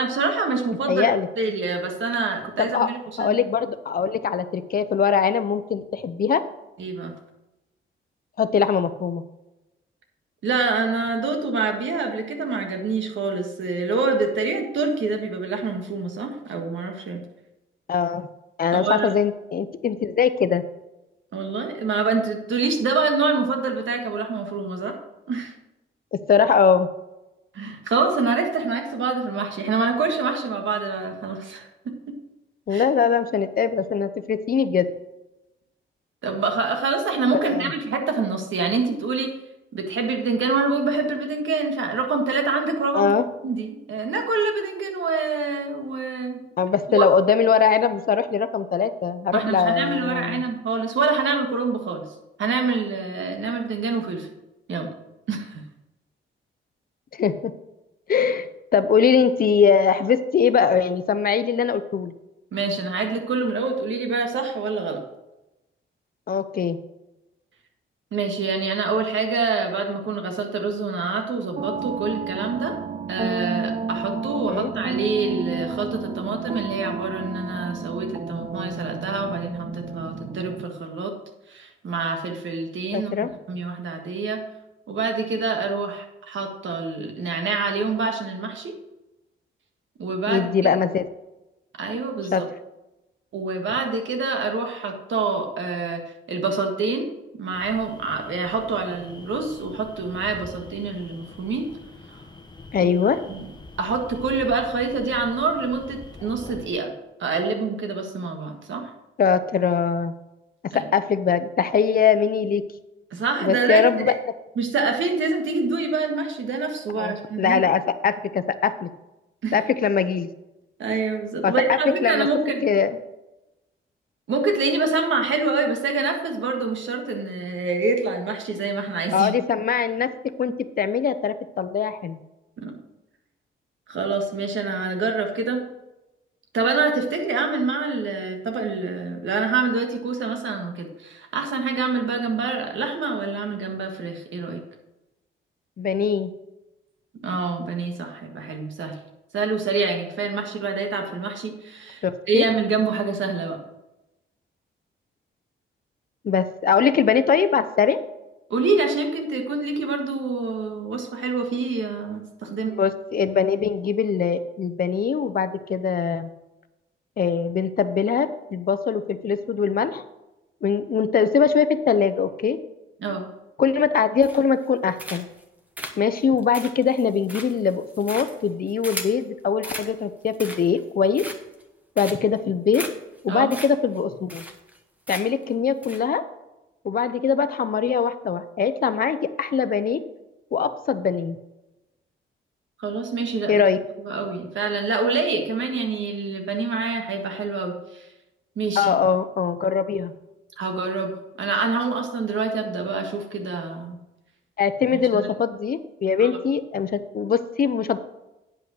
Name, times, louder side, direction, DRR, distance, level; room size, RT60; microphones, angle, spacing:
voice 1, 0.0-1.1 1.4-3.4 6.8-7.1 10.4-17.2 18.7-19.1 21.3-25.0 25.3-25.5 27.5-32.2 32.7-32.8 36.2-39.4 39.7-43.1 43.4-46.4 46.9-47.1 49.3-52.1 52.4-54.3 54.7-54.9 55.3-55.6 62.5-65.0 68.1-72.8 73.1-81.1 81.5-83.1 83.5-84.4 84.9-88.7 90.0-90.5 91.8-92.5 93.3-96.0 96.3-97.1 97.4-101.7 102.8-102.9 103.3-103.4 103.8-106.9 107.2-108.9 110.7-110.8 113.1-114.1 114.6-117.6 119.4-119.6 120.8-122.6 124.3-129.3 132.6-132.8 133.9-135.7 136.5-144.6 147.2-149.0 149.3-153.6 158.5-162.8 173.0-173.3 183.3-183.5 192.8-193.6 194.0-198.0 198.6-198.9 200.6-201.1 201.4-204.0 204.9-205.3 206.2-206.3, right 4 dB, 70° right, 4 dB, 1.7 m, -26 dB
voice 2, 0.9-1.3 2.6-2.9 3.2-6.4 8.4-9.2 17.9-18.3 18.6-20.6 26.3-26.9 32.7-34.9 37.4-37.7 42.9-43.2 46.6-50.4 57.2-57.5 58.1-62.1 66.3-66.8 74.5-74.7 82.9-83.3 90.3-91.1 92.3-92.4 102.7-103.2 109.2-110.1 110.7-112.6 113.4-114.1 117.0-118.9 119.5-120.3 121.4-122.3 122.6-122.9 129.1-130.1 130.4-132.2 145.8-146.3 152.0-152.4 156.2-158.0 162.7-166.3 167.2-170.0 170.6-172.6 173.6-175.3 176.0-181.2 182.0-182.8 183.2-184.4 185.1-186.2 186.8-190.0 190.5-191.4 193.5-193.8 198.8-200.1 204.6-208.0, left 7 dB, 45° left, 12 dB, 0.7 m, -21 dB
sound 1, 71.6-80.6, right 5 dB, 35° right, 0.6 m, -31 dB
sound 2, 97.5-106.7, left 2 dB, 20° left, 1.2 m, -44 dB
sound 3, 174.2-174.6 175.0-175.4 175.8-179.2 179.6-179.9 180.3-180.8 181.2-181.6 182.0-182.4 182.7-182.9 183.2-183.3 183.5-183.7 184.0-184.1 184.3-184.8 185.1-185.4 185.8-186.0, equal, 5° right, 1.1 m, -35 dB
9.6 x 5.6 x 6.3 m, 0.95 s
cardioid pair, 125°, 20 cm